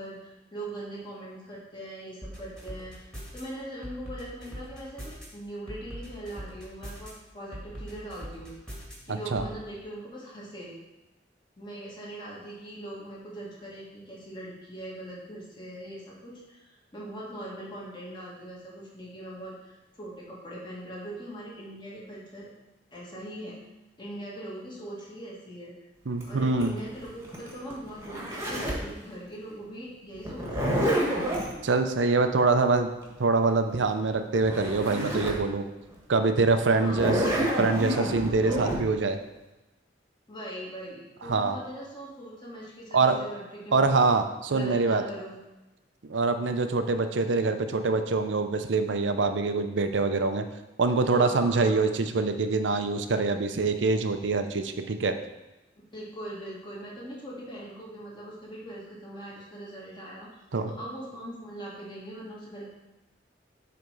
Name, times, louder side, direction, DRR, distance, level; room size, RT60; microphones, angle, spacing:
voice 1, 0.0-3.1 3.3-8.5 9.0-10.7 11.6-22.5 22.9-23.6 24.0-25.7 26.2-30.8 36.7-37.2 40.3-44.0 44.5-45.4 51.1-51.8 55.9-60.3 60.7-62.7, right 1 dB, 25° left, -6 dB, 2.3 m, -41 dB
sound 1, 2.2-3.4 3.8-5.3 5.7-7.1 7.5-8.9 9.4-9.5, equal, 5° left, 2.1 m, -40 dB
voice 2, 9.1-9.4 26.1-26.7 31.6-32.9 33.2-35.6 36.1-39.2 41.3-41.6 42.9-43.2 43.7-45.0 46.0-50.5 50.8-55.1 60.5-60.7, right 3 dB, 90° right, 8 dB, 0.6 m, -25 dB
Zipper (clothing), 26.2-28.9 30.2-31.5 34.1-34.2 34.4-35.4 35.9-36.0 36.8-38.8, equal, 15° right, 1.5 m, -28 dB
7.9 x 3.4 x 5.4 m, 1.0 s
head